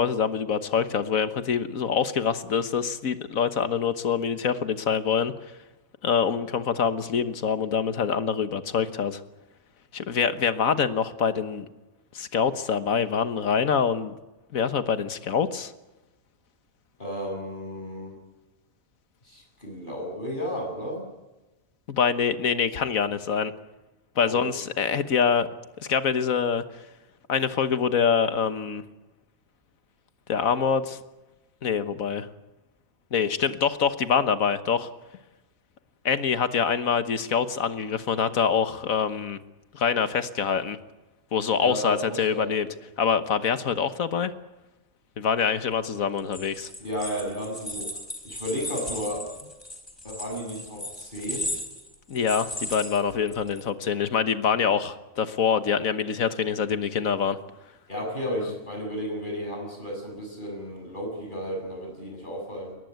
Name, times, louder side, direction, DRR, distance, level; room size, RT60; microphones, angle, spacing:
voice 1, 0.0-5.5 6.0-9.2 9.9-11.7 12.1-14.2 14.5-15.7 21.9-23.5 24.1-25.5 25.9-26.9 27.3-28.8 30.3-31.0 31.6-32.3 33.1-34.9 36.0-39.4 39.7-40.8 41.3-42.7 43.0-44.3 45.2-46.7 52.1-57.4, left 6 dB, 80° left, 12 dB, 1.7 m, -25 dB
voice 2, 17.0-18.1 19.2-21.1 24.2-24.5 41.6-42.5 46.8-47.9 48.2-49.2 50.0-51.5 57.9-62.8, equal, 35° left, 2 dB, 7.7 m, -33 dB
sound 1, 46.2-53.6, left 1 dB, 20° left, 4.0 m, -36 dB
22.0 x 19.0 x 9.3 m, 1.0 s
omnidirectional pair, 1.4 m